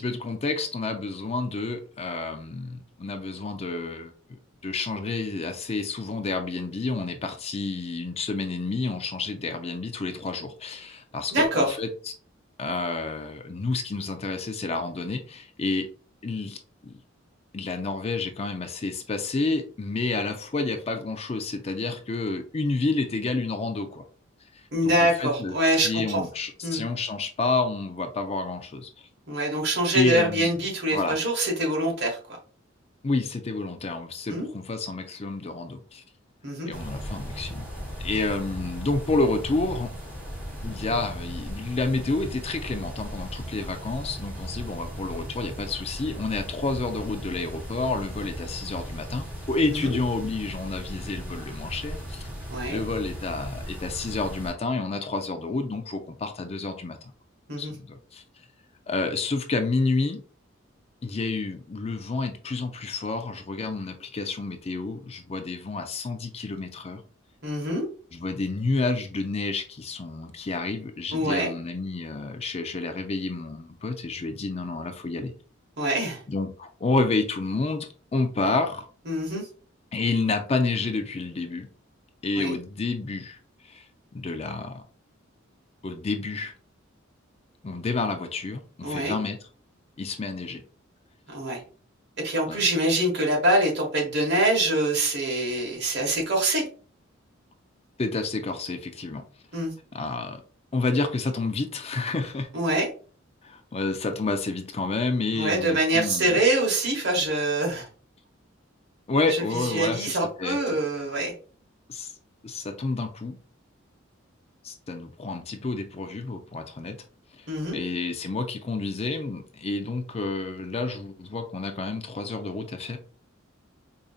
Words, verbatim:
peu de contexte, on a besoin de, hem, on a besoin de de changer assez souvent d'Airbnb. On est parti une semaine et demie, on changeait d'Airbnb tous les trois jours. Parce qu'en D'accord. fait, heu, nous, ce qui nous intéressait, c'est la randonnée et l la Norvège est quand même assez espacée, mais à la fois, il y a pas grand-chose. C'est-à-dire qu'une ville est égale une rando, quoi. Donc en fait, D'accord, heu, ouais, je si on comprends. ch si Mmh. on change pas, on va pas voir grand-chose Ouais, donc changer de et hem, Airbnb tous les trois voilà. jours, c'était volontaire, quoi? Oui, c'était volontaire. C'est pour Mmh. qu'on fasse un maximum de rando Mmh et mh. on en fait un maximum et hem, donc pour le retour, il y a il la météo était très clémente, hein, pendant toutes les vacances. Donc on se dit: «Bon, bah, pour le retour, il y a pas de souci». On est à trois heures de route de l'aéroport, le vol est à six heures du matin. Mmh mh. Étudiant oblige, on a visé le vol le moins cher. Le Ouais. vol est à est à six heures du matin et on a trois heures de route, donc faut qu'on parte à deux heures du matin, Mmh grosso mh. modo. Heu, sauf qu'à minuit, il y a eu le vent est de plus en plus fort. Je regarde mon application météo, je vois des vents à cent dix kilomètres heure. Mmh mh. Je vois des nuages de neige qui sont qui arrivent. J'ai dit à Ouais. mon ami, heu, je suis je suis allé réveiller mon pote et je lui ai dit: «Non, non, là, faut y aller». Ouais. Donc on réveille tout le monde, on part Mmh mh. et il n'a pas neigé depuis le début et au Oui. début de la au début, on démarre la voiture, on fait vingt Ouais. mètres, il se met à neiger. Ouais et puis en plus, Ouais. j'imagine que là-bas, les tempêtes de neige, heu, c'est c'est assez corsé? C'est assez corsé, effectivement. Mmh. Ah, on va dire que ça tombe vite. Ouais. Ouais, ça tombe assez vite quand même et Ouais, heu, de du coup, manière on serrée aussi, enfin je Ouais, je ouais, ouais, voilà, c'est visualise un ça, peu, c'est heu, ouais. ç ça tombe d'un coup. Ça nous prend un petit peu au dépourvu, pour pour être honnête Mmh mh. et c'est moi qui conduisais, mmh et donc heu, là, je v vois qu'on a quand même trois heures de route à faire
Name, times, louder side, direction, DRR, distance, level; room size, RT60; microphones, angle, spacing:
voice 1, 0.0-4.1 4.6-12.1 12.6-15.9 16.2-17.0 17.5-24.0 24.8-25.5 25.8-28.9 29.9-30.5 30.9-31.2 33.0-36.0 36.7-37.7 38.0-39.9 40.6-52.2 52.7-57.1 57.6-58.2 58.9-60.2 61.0-67.0 68.1-75.3 76.3-78.9 79.9-81.7 82.2-83.4 83.6-83.9 84.1-84.8 85.8-86.5 87.6-89.4 90.0-90.6 92.5-92.6 98.0-99.2 99.9-100.4 100.7-102.5 103.4-106.4 109.1-110.6 111.9-112.1 112.4-113.4 114.6-117.0 117.4-123.0, left 3 dB, 30° left, 7 dB, 0.4 m, -29 dB
voice 2, 11.3-11.7 24.7-26.2 26.6-26.8 29.3-32.4 34.3-34.5 36.4-36.7 49.7-50.0 52.5-52.8 57.5-57.7 67.4-67.9 71.1-71.5 75.8-76.2 79.1-79.5 82.3-82.6 88.8-89.1 91.3-91.6 92.2-96.6 99.5-99.7 102.5-102.9 105.3-107.9 109.3-111.3 117.5-117.8, right 1 dB, 60° right, 0 dB, 1.4 m, -25 dB
sound 1, 36.7-54.5, equal, 5° right, 1.6 m, -37 dB
4.9 x 2.7 x 2.3 m, 0.39 s
head